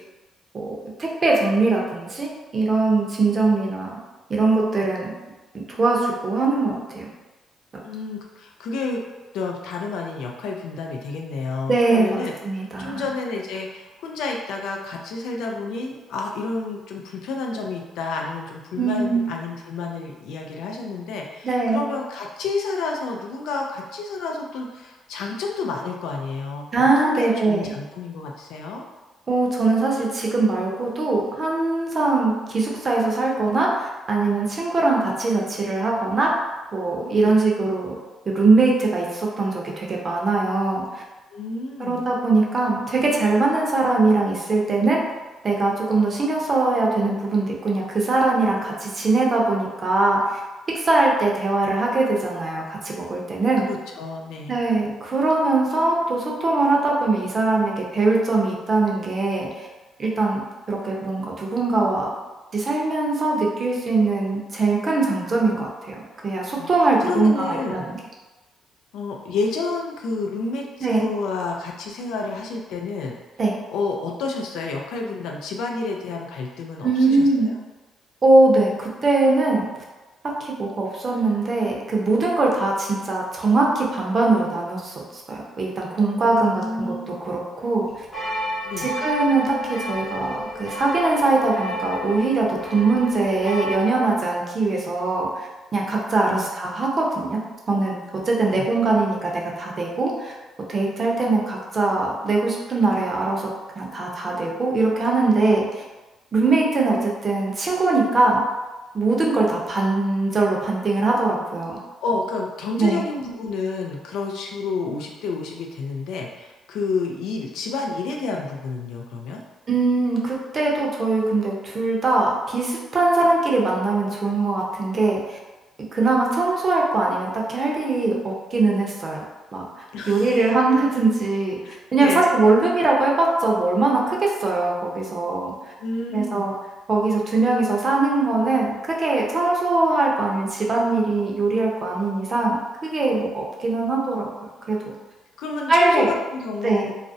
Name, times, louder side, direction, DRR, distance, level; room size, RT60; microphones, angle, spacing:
voice 1, 0.5-3.9 4.3-5.1 5.7-7.1 11.7-13.0 18.8-19.4 21.4-21.8 26.7-27.7 29.3-36.3 36.7-37.9 38.3-41.0 41.8-45.0 45.4-50.4 50.7-53.7 54.5-59.7 60.0-60.4 60.7-62.1 62.5-66.0 66.2-68.0 70.8-71.0 73.4-73.5 76.8-77.5 78.2-79.6 80.4-88.0 88.8-97.4 97.7-100.3 100.7-105.8 106.3-108.4 108.9-111.8 112.8-113.0 119.7-125.4 125.9-129.2 129.5-129.6 130.1-131.6 131.9-135.5 136.1-136.5 136.9-144.3 144.7-144.8 145.7-146.1 146.6-146.9, right 3 dB, 40° right, -2 dB, 0.6 m, -21 dB
voice 2, 7.8-9.0 9.3-12.3 12.8-28.8 37.2-37.3 41.3-42.0 53.7-54.6 66.5-66.7 67.0-67.9 68.9-73.2 73.7-77.6 86.3-87.2 88.6-88.9 96.2-96.4 98.5-98.7 112.0-119.4 129.9-130.3 131.6-132.2 135.8-136.5 145.4-146.9, left 3 dB, 85° left, 1 dB, 0.3 m, -30 dB
sound 1, 88.1-93.7, equal, 25° left, 0.7 m, -30 dB
2.4 x 2.0 x 2.5 m, 1.2 s
cardioid pair, 90°, 0 cm